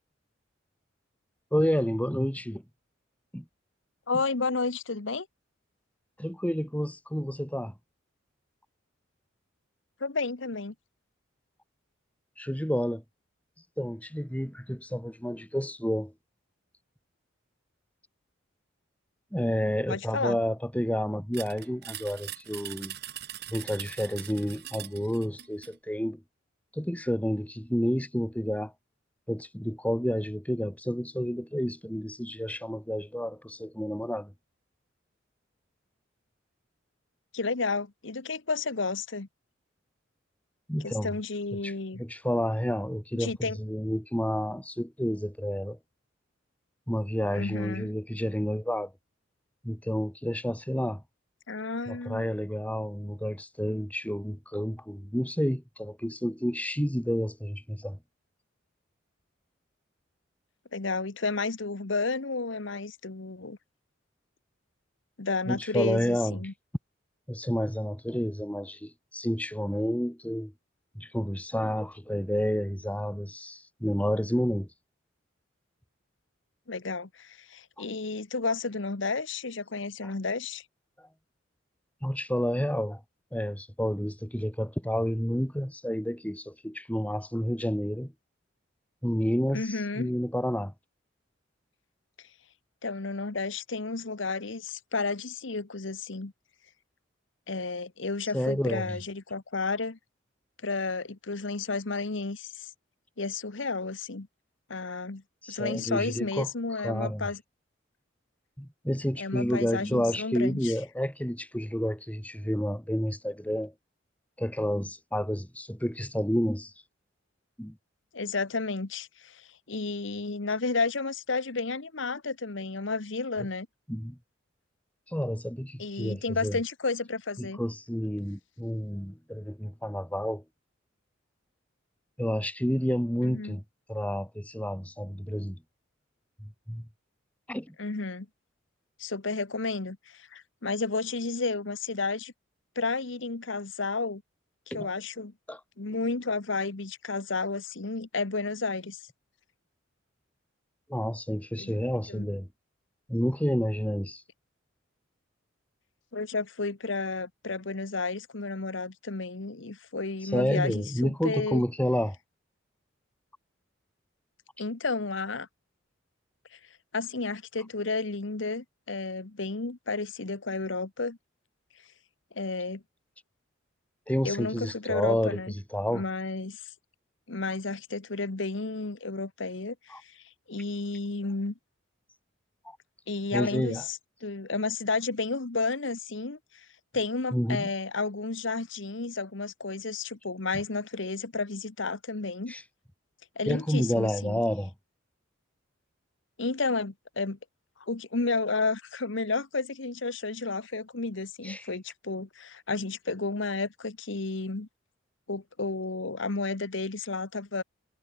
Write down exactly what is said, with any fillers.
Oi, Ellen, boa noite. Oi, boa noite, tudo bem? Tranquilo, e com você- como você tá? Tô bem também. Show de bola. Então, te liguei porque eu precisava de uma dica sua. É, eu Pode falar. tava para pegar uma viagem agora que eu vou entrar de férias em agosto e setembro. Tô pensando ainda que mês que eu vou pegar para descobrir qual viagem eu vou pegar. Eu precisava de sua ajuda para isso, para me decidir achar uma viagem da hora para sair com a minha namorada. Que legal. E do que que você gosta? Questão Então, vou te, de, vou te falar a real. Eu queria de tem... fazer meio que uma surpresa para ela, uma viagem onde eu Uhum. ia pedir ela em noivado. Então, eu queria achar, sei lá, uma Ah, praia legal, um lugar distante, ou um campo, não sei. Tava pensando, tem X ideias pra gente pensar. legal. E tu é mais do urbano ou é mais do da Vou te falar a natureza, real, assim? eu sou mais da natureza, mais de sentir o momento, de conversar, trocar ideia, risadas, memórias e momentos. Legal. E tu gosta do Nordeste? Já conhece o Nordeste? Vou te falar a real, é, eu sou paulista aqui da capital e nunca saí daqui, só fui, tipo, no máximo no Rio de Janeiro, em Minas e Uhum. no Paraná. Então, no Nordeste tem uns lugares paradisíacos, assim. É, eu já fui Sério, para Ellen? Jericoacoara, para ir para os Lençóis Maranhenses. E é surreal, assim. Ah, os Sério, Lençóis mesmo é uma, Jericoacoara. pais- Esse é o é tipo de uma lugar que paisagem eu acho que eu iria. deslumbrante. É aquele tipo de lugar que a gente vê lá, bem no Instagram, com aquelas águas super cristalinas. Exatamente. E, na verdade, é uma cidade bem animada também, é uma vila, né? Uhum. Cara, sabe o que eu E queria tem fazer? bastante coisa para Se fazer. fosse um, por exemplo, um carnaval, eu acho que eu iria Uhum, muito para esse lado, sabe, do Brasil. uhum. Super recomendo. Mas eu vou te dizer, uma cidade para ir em casal, que eu acho muito a vibe de casal, assim, é Buenos Aires. Nossa, aí foi surreal essa Eu ideia. Eu nunca ia imaginar isso. Eu já fui para para Buenos Aires com meu namorado também e foi uma viagem Sério? Me conta super. como que é lá. Então, lá, assim, a arquitetura é linda, é bem parecida com a Europa. É, Tem uns eu centros nunca fui para a Europa, né? históricos e tal. Mas, mas a arquitetura é bem europeia e, e além Onde... dos, do- é uma cidade bem urbana, assim. Tem uma, Uhum. é, alguns jardins, algumas coisas, tipo, mais natureza para visitar também. É E a comida lindíssimo, lá é da assim. hora? Então, é, é- o, que, o meu, a, a melhor coisa que a gente achou de lá foi a comida, assim. Foi tipo, a gente pegou uma época que o, o, a moeda deles lá tava.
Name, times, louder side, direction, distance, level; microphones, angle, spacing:
voice 1, 1.5-2.6 3.3-3.5 6.2-7.7 12.4-13.0 13.8-16.1 19.3-23.0 23.5-26.2 26.7-28.7 29.3-34.3 40.7-41.2 41.6-41.7 42.0-43.3 43.6-45.8 46.9-48.9 49.6-51.0 51.9-58.0 65.5-66.4 67.3-70.5 71.0-74.7 80.0-80.1 82.0-83.0 83.3-88.1 89.0-90.7 98.3-99.0 105.4-106.5 106.8-107.3 108.6-113.7 114.4-116.7 117.6-117.8 123.4-123.5 123.9-124.2 125.1-126.6 127.4-130.4 132.2-133.6 133.9-135.6 136.4-136.9 137.5-137.8 144.7-144.9 145.5-145.6 150.9-152.5 153.1-154.2 160.2-162.2 174.1-176.0 179.9-180.0 182.6-182.8 183.3-183.8 187.3-187.7 190.5-190.6 192.5-192.6 193.5-194.7 201.4-201.6, equal, 5° left, 3.7 m, -30 dB
voice 2, 4.1-5.3 10.0-10.7 19.9-20.4 37.3-39.3 40.8-42.0 43.2-43.6 47.3-47.9 51.5-52.3 60.7-63.6 65.2-66.5 76.7-80.6 89.5-90.1 92.8-96.3 97.5-100.0 100.6-102.7 103.2-104.3 104.7-105.2 105.5-107.4 109.2-110.7 118.1-123.7 125.8-127.6 133.2-133.6 137.8-138.3 139.0-142.3 142.8-144.2 144.7-145.3 145.8-149.0 151.6-151.8 152.1-152.3 156.1-161.6 164.6-165.5 166.9-171.2 172.3-172.8 174.2-175.5 175.9-176.6 177.3-179.8 180.5-181.5 183.1-186.4 186.9-192.5 193.4-194.4 196.4-197.4 197.9-204.7 205.3-207.6, left 3 dB, 65° left, 1.2 m, -32 dB
sound 1, 21.3-25.8, right 12 dB, 55° right, 5.8 m, -41 dB
head